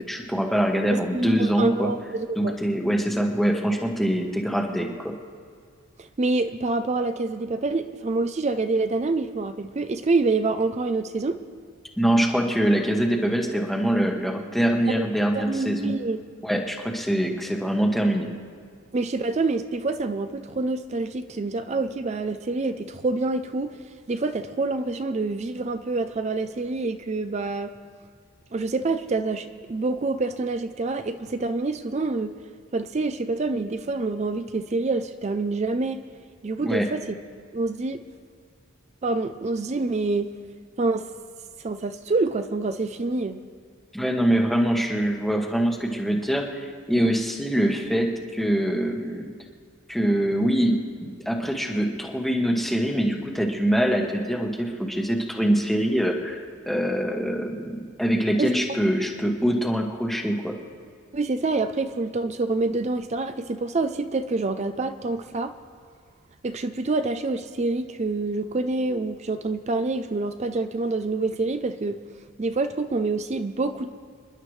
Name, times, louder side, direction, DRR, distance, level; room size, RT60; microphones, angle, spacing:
voice 1, 0.0-1.9 2.4-5.1 12.0-15.9 16.4-18.3 36.6-36.9 43.9-49.3 49.9-60.6, equal, ahead, 2 dB, 1.1 m, -24 dB
voice 2, 0.9-2.6 6.0-11.4 14.9-15.1 15.3-16.2 18.9-23.8 24.1-27.8 28.5-32.4 32.7-36.0 36.4-37.2 37.5-38.0 39.0-40.3 40.8-41.1 41.6-43.4 58.4-58.5 61.1-65.5 66.4-72.0 72.4-74.0, right 3 dB, 30° right, 9 dB, 0.4 m, -26 dB
27.5 x 11.0 x 3.2 m, 2.1 s
head